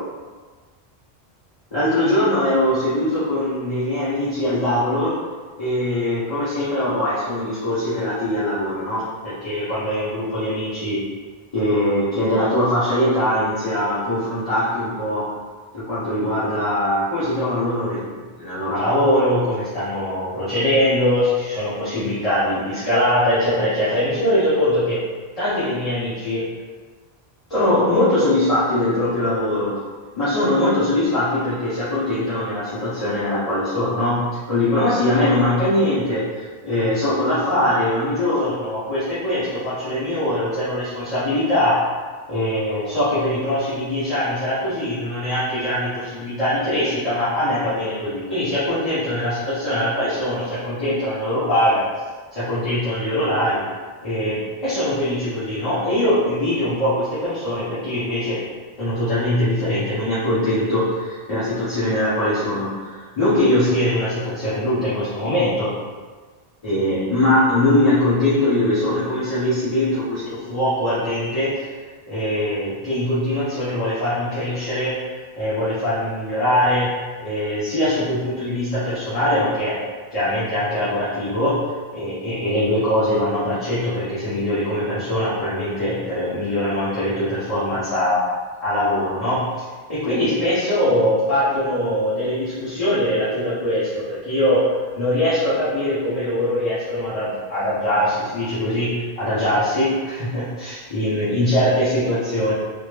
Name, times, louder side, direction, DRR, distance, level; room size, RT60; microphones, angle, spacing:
voice 1, 1.7-5.1 5.6-11.0 11.5-15.3 15.7-18.0 18.4-25.0 25.4-26.4 27.5-29.8 30.2-34.2 34.5-41.8 42.3-51.8 52.3-53.6 54.0-58.4 58.8-65.7 66.6-71.7 72.1-74.9 75.4-76.9 77.2-79.8 80.1-81.6 81.9-88.2 88.6-89.4 89.9-94.6 94.9-102.5, left 1 dB, 35° left, -14 dB, 1.2 m, -22 dB
4.0 x 2.1 x 3.3 m, 1.4 s
omnidirectional pair, 1.1 m